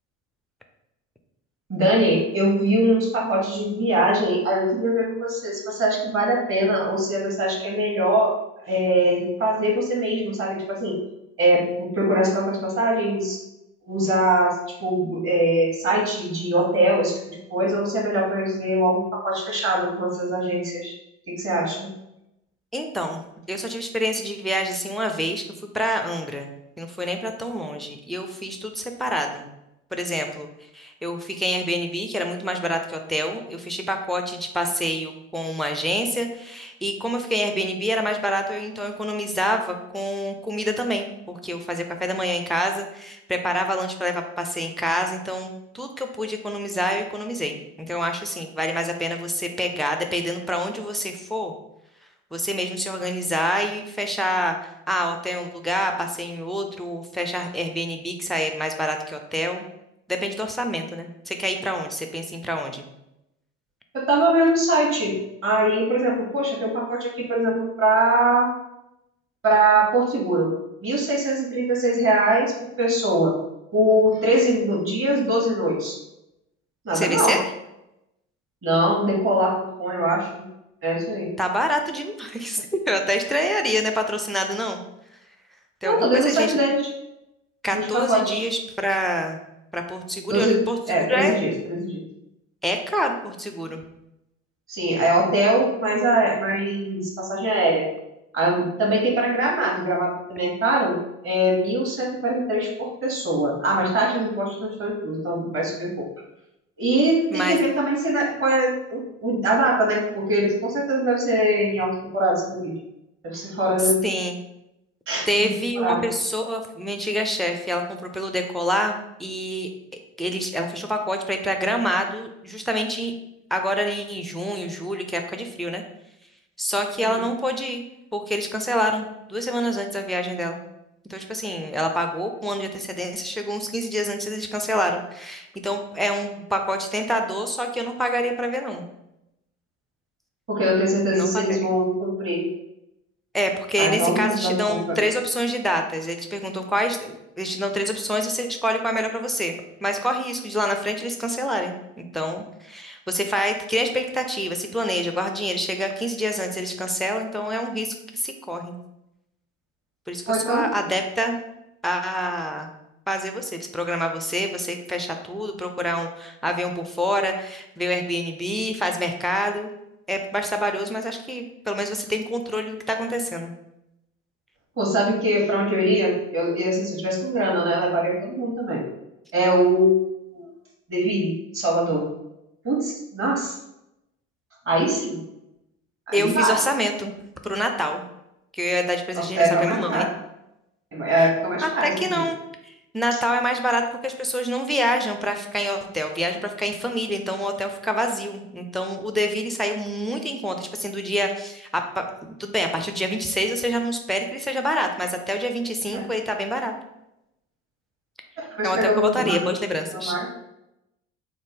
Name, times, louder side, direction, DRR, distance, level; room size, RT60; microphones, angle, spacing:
voice 1, 1.7-8.3 8.6-11.0 11.4-13.4 13.8-20.9 21.3-21.9 63.9-68.5 69.4-70.5 70.8-72.5 72.8-73.4 73.7-76.0 76.8-77.4 78.6-80.4 80.8-81.3 85.8-86.8 87.7-88.4 90.3-90.6 90.9-92.0 94.7-97.9 98.3-101.0 101.2-106.1 106.8-112.7 113.2-114.0 115.1-116.1 127.0-127.2 140.5-142.4 143.8-145.0 160.3-160.7 174.8-178.8 179.3-180.0 180.3-180.5 180.9-182.0 182.6-183.5 184.7-185.2 186.1-186.6 189.3-190.1 190.9-192.2 208.4-209.5 209.9-210.3, right 1 dB, 35° right, -1 dB, 1.2 m, -22 dB
voice 2, 22.7-25.5 25.7-26.5 26.8-29.5 29.9-30.5 30.7-51.5 52.3-59.6 60.1-62.9 76.9-77.4 81.4-84.8 85.8-86.6 87.6-89.4 89.7-91.4 92.6-93.8 107.0-107.1 107.3-107.6 113.8-114.4 115.3-119.7 120.2-123.1 123.5-125.8 126.6-127.8 128.1-130.6 131.1-138.8 141.1-141.7 143.3-158.8 160.1-161.4 161.8-162.7 163.1-169.7 170.1-173.5 186.1-187.1 187.4-188.0 188.5-190.1 191.6-192.4 192.6-206.7 208.6-210.1, equal, ahead, 3 dB, 0.4 m, -26 dB
3.2 x 2.0 x 3.5 m, 0.85 s
hypercardioid pair, 65°, 37 cm